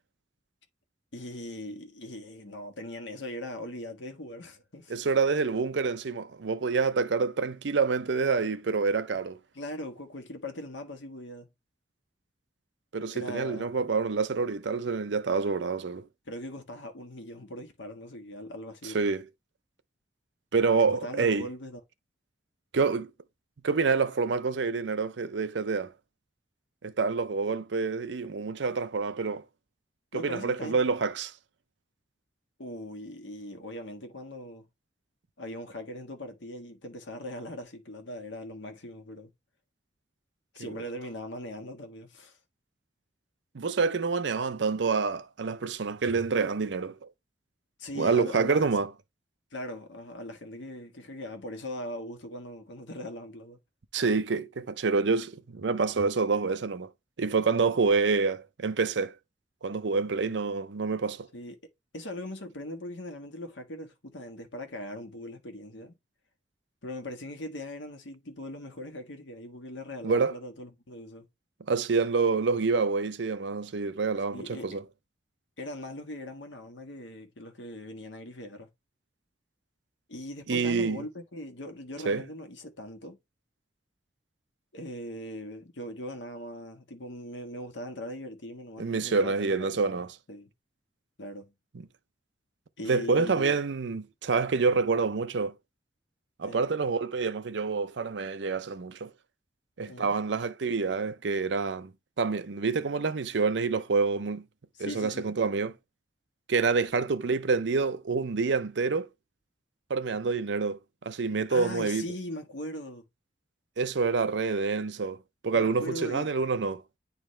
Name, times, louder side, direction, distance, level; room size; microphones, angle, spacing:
voice 1, 1.1-4.9 9.5-11.5 13.1-13.7 16.3-19.1 20.8-21.8 30.1-30.9 32.6-34.7 35.4-39.3 40.5-42.4 47.8-48.7 49.5-53.6 61.3-61.6 61.9-65.9 66.8-71.3 74.3-74.8 75.6-78.7 80.1-83.2 84.7-90.5 91.2-91.5 92.8-93.6 96.4-96.6 99.9-100.2 104.8-105.3 111.5-113.0 115.5-116.3, left 1 dB, 90° left, 1.5 m, -40 dB
voice 2, 4.9-9.4 12.9-16.1 18.8-19.2 20.5-21.5 22.7-23.1 23.6-25.9 26.8-29.4 30.1-31.3 40.6-40.7 43.5-47.1 48.0-48.9 53.9-56.9 57.2-59.1 59.6-61.3 70.0-70.3 71.7-74.8 80.5-81.0 82.1-82.2 88.8-90.2 92.9-95.5 96.4-99.1 99.8-101.9 102.2-104.4 104.8-105.7 106.5-109.1 109.9-112.0 113.8-115.2 115.4-116.8, right 4 dB, 70° right, 0.6 m, -27 dB
9.9 x 3.5 x 3.2 m
head